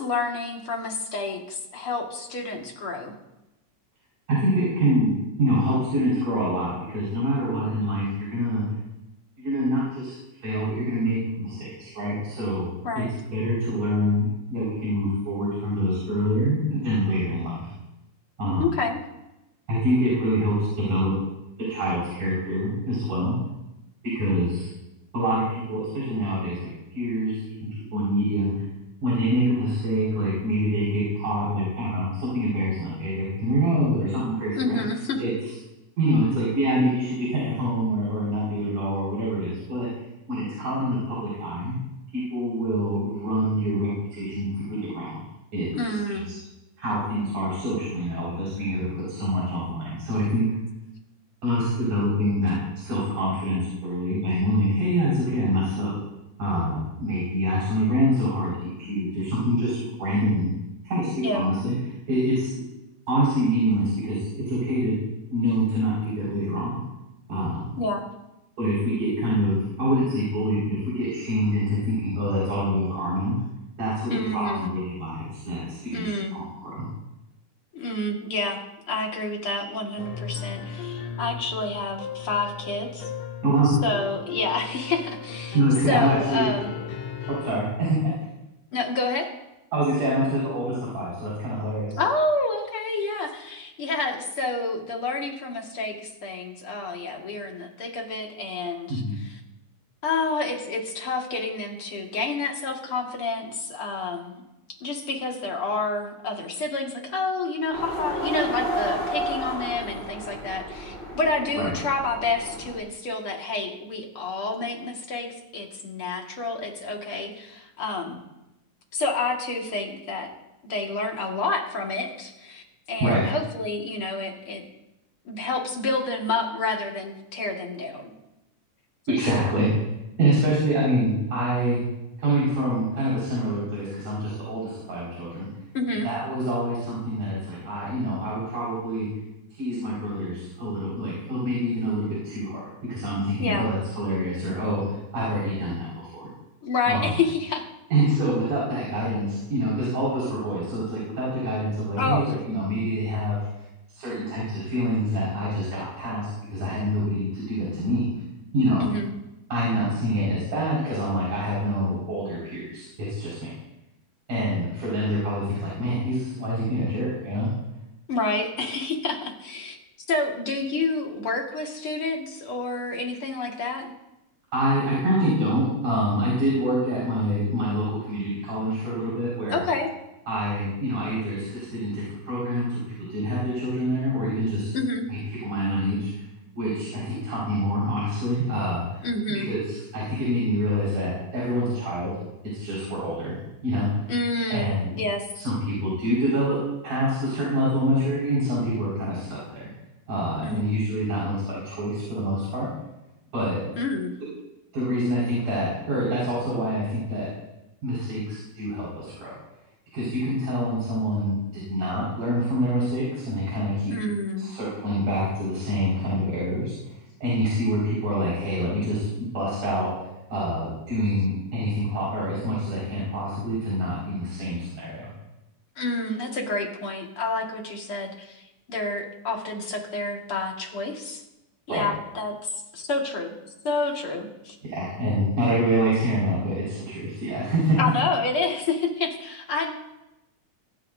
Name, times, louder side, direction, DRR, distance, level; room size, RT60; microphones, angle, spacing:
voice 1, 0.0-3.1 12.8-13.1 18.6-19.0 34.5-35.2 45.7-46.3 61.2-61.5 67.8-68.0 74.1-74.7 75.9-76.3 77.7-78.6 78.9-83.1 83.7-85.6 85.9-86.7 88.7-89.3 92.0-99.0 100.0-104.4 104.8-118.2 118.9-120.3 120.6-124.6 125.3-128.1 129.2-129.4 135.7-136.1 143.4-143.7 146.6-147.7 152.0-152.4 158.8-159.1 168.1-169.8 170.1-173.9 179.5-179.9 184.7-185.1 189.0-189.5 194.1-195.3 200.4-200.8 203.8-204.1 213.9-214.5 225.8-231.2 231.7-233.3 233.6-234.6 237.8-239.7, left 3 dB, 45° left, 0 dB, 2.6 m, -28 dB
voice 2, 4.3-8.6 9.4-10.2 10.4-12.7 13.0-13.1 13.3-17.7 18.4-18.6 19.7-21.1 21.7-23.3 24.0-24.7 25.1-26.7 26.9-27.4 27.9-28.5 29.0-34.8 35.2-35.3 36.0-39.9 40.3-41.8 42.1-45.1 45.5-46.2 46.8-50.5 51.4-55.9 56.4-60.5 60.8-61.7 62.1-62.5 63.1-64.9 65.3-66.8 67.3-67.7 68.6-73.3 73.8-76.0 76.3-76.4 76.8-76.9 83.4-83.7 85.5-86.5 87.4-88.1 89.7-92.0 98.9-99.1 111.6-111.7 123.0-123.2 129.1-129.7 130.2-131.8 132.2-135.5 136.0-139.1 139.6-142.6 142.9-144.8 145.1-146.2 146.8-147.2 147.9-153.4 153.9-158.1 158.5-158.8 159.5-163.4 164.3-167.5 174.5-179.6 180.3-184.8 185.1-186.2 186.5-189.0 189.4-192.1 192.5-193.4 193.6-193.9 194.5-194.9 195.3-196.6 196.8-199.6 200.1-202.7 203.3-203.6 204.7-207.3 207.8-209.3 209.9-213.9 214.4-216.7 217.2-219.1 219.3-219.9 220.3-225.1 231.7-231.8 234.6-237.8, equal, 75° right, -7 dB, 6.9 m, -26 dB
sound 1, 80.0-87.6, left 7 dB, 85° left, 2.8 m, -36 dB
sound 2, 107.7-112.8, equal, 20° left, 6.0 m, -31 dB
24.5 x 13.5 x 2.7 m, 0.93 s
omnidirectional pair, 3.6 m